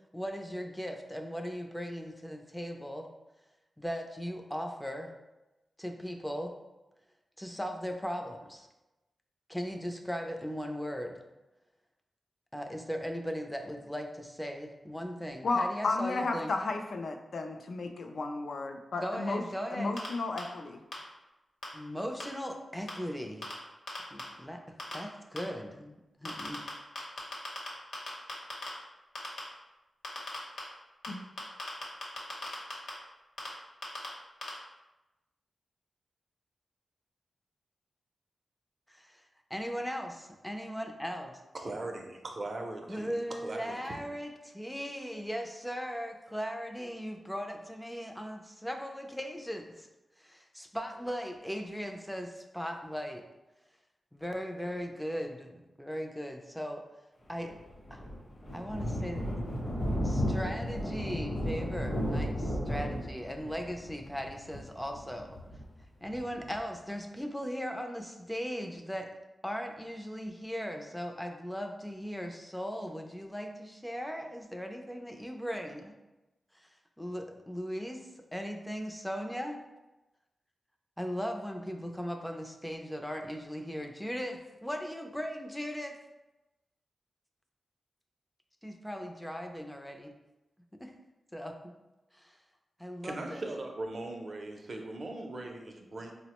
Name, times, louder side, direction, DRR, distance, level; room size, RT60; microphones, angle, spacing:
voice 1, 0.1-3.1 3.8-5.1 5.8-6.5 7.4-8.7 9.5-11.2 12.5-16.5 19.0-19.9 21.7-23.5 24.1-24.6 24.9-26.6 38.9-39.2 39.5-41.3 42.9-49.9 50.2-53.2 54.1-56.8 57.3-57.5 58.5-59.2 60.0-65.4 66.0-69.1 69.4-75.9 76.5-76.7 77.0-78.0 78.3-79.6 81.0-86.0 88.6-90.1 90.8-90.9 91.3-91.7 92.1-92.4 92.8-93.4, equal, 5° left, 3 dB, 0.4 m, -38 dB
voice 2, 15.4-19.4 19.7-20.8 31.1-31.2, left 3 dB, 65° left, 5 dB, 0.3 m, -33 dB
Geiger Counter Hotspot (Long), 20.0-20.1 20.4-20.5 20.9-21.0 21.6-21.7 22.2-22.3 22.9-23.0 23.4-23.5 23.9-24.2 24.8-24.9 25.4-25.5 26.2-26.7 26.9-27.7 27.9-28.7 29.1-29.4 30.0-30.6 31.0-31.1 31.4-32.9 33.4-33.5 33.8-34.1 34.4-34.5, left 2 dB, 85° left, 0.9 m, -37 dB
voice 3, 41.5-44.0 93.0-96.1, right 2 dB, 45° right, 3 dB, 0.5 m, -39 dB
Thunder, 57.4-66.6, equal, 35° left, 0.8 m, -34 dB
4.2 x 2.0 x 2.9 m, 1.0 s
cardioid pair, 80°, 0 cm